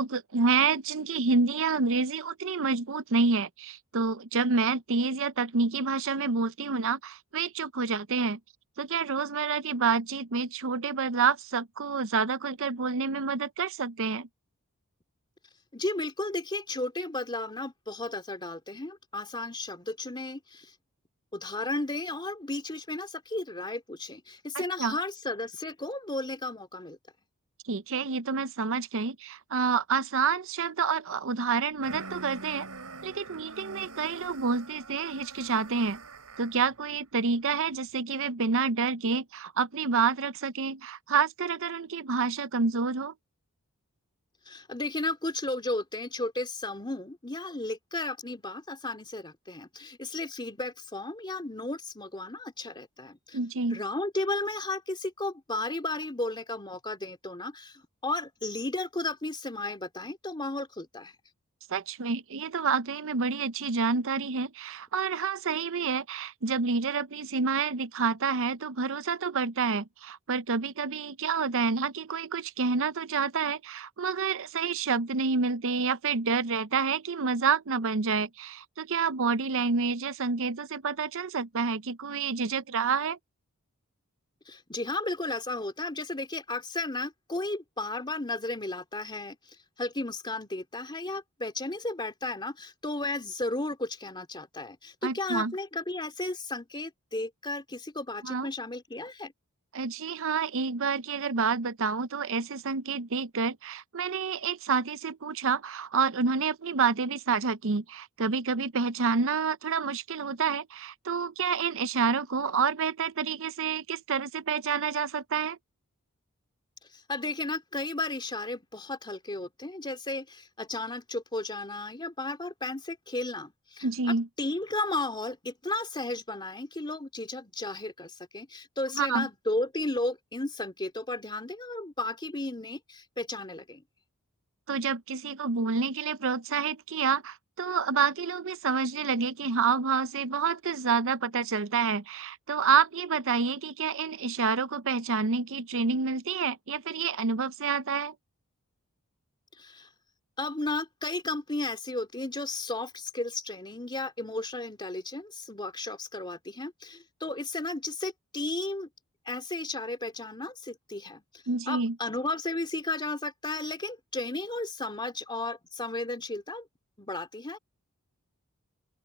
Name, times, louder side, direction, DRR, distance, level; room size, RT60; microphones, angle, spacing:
voice 1, 0.0-8.4 8.8-14.3 24.5-25.0 27.6-32.7 33.0-36.0 36.4-43.1 53.3-53.8 61.7-83.2 95.0-95.5 98.2-98.5 99.7-115.6 123.8-124.3 128.9-129.3 134.7-148.1 161.5-162.0, right 5 dB, 60° right, 0.7 m, -28 dB
voice 2, 15.7-20.7 21.3-27.0 44.5-53.4 53.7-61.1 84.5-89.4 89.8-99.3 117.1-123.9 124.4-133.8 149.6-149.9 150.4-158.9 159.3-161.2 161.7-166.7 167.0-167.6, left 2 dB, 20° left, 2.9 m, -34 dB
sound 1, 31.8-36.7, right 3 dB, 85° right, 3.9 m, -44 dB
open air
head